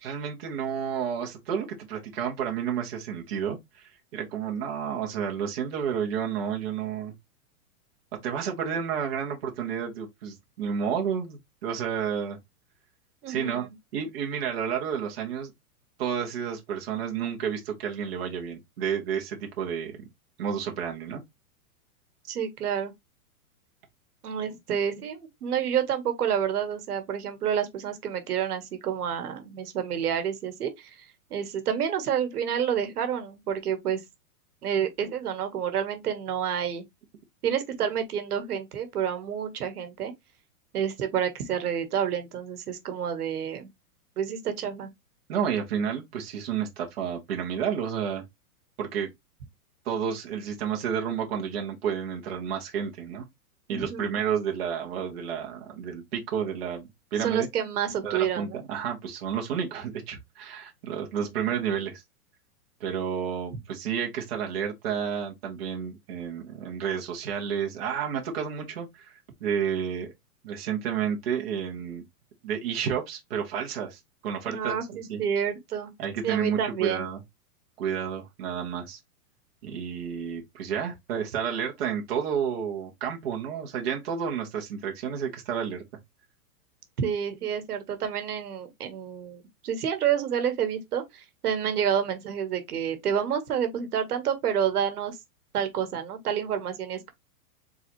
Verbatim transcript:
realmente no, o sea, todo lo que te platicaban para mí no me hacía sentido. Era como, no, o sea, lo siento, pero yo no, yo no. O te vas a perder una gran oportunidad, digo, pues ni modo, o sea, sí, ¿no? Ujú. Y, y mira, a lo largo de los años, todas esas personas nunca he visto que a alguien le vaya bien de, de ese tipo de modus operandi, ¿no? Sí, claro. Mm, Este, sí, no, yo yo tampoco, la verdad, o sea, por ejemplo, las personas que metieron así como a mis familiares y así, este, también, o sea, al final lo dejaron, porque pues eh, es eso, ¿no? Como realmente no hay, tienes que estar metiendo gente, pero a mucha gente, este, para que sea redituable, entonces es como de, pues sí está chafa. No, y al final, pues sí es una estafa piramidal, o sea, porque todos, el sistema se derrumba cuando ya no pueden entrar más gente, ¿no? Y los Ujú. primeros de la, bueno, de la, del pico de la Son los pirámide, que más de la obtuvieron, punta, ¿no? ajá, pues son los únicos, de hecho, los, los primeros niveles. Pero pues sí, hay que estar alerta también en, en redes sociales. Ah, me ha tocado mucho de recientemente en de eShops, pero falsas, con Ah, ofertas sí es así. cierto. Hay que Sí, a tener mí mucho también. cuidado, cuidado nada más. Y pues ya, estar alerta en todo campo, ¿no? O sea, ya en todas nuestras interacciones hay que estar alerta. Sí, sí, es cierto. También en, en, sí, sí, en redes sociales he visto, también me han llegado mensajes de que te vamos a depositar tanto, pero danos tal cosa, ¿no? Tal información y es,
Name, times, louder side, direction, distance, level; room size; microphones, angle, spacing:
voice 1, 0.0-7.1 8.2-12.4 13.3-13.6 13.9-15.5 16.0-20.1 20.4-21.2 45.3-48.2 48.8-49.1 49.8-53.2 53.7-57.5 58.0-62.0 62.8-70.1 70.4-72.0 72.4-74.8 75.1-75.2 76.0-77.2 77.8-79.0 79.6-85.8, right 7 dB, 40° right, 1.5 m, -31 dB
voice 2, 13.2-13.7 22.3-22.9 24.2-31.0 31.3-34.0 34.6-36.8 37.4-40.1 40.7-43.7 44.2-44.9 53.7-54.1 57.2-58.6 61.2-61.4 74.4-75.9 76.2-77.0 87.0-95.2 95.5-97.1, right 8 dB, 85° right, 1.5 m, -29 dB
3.9 x 3.8 x 3.0 m
supercardioid pair, 175°, 44 cm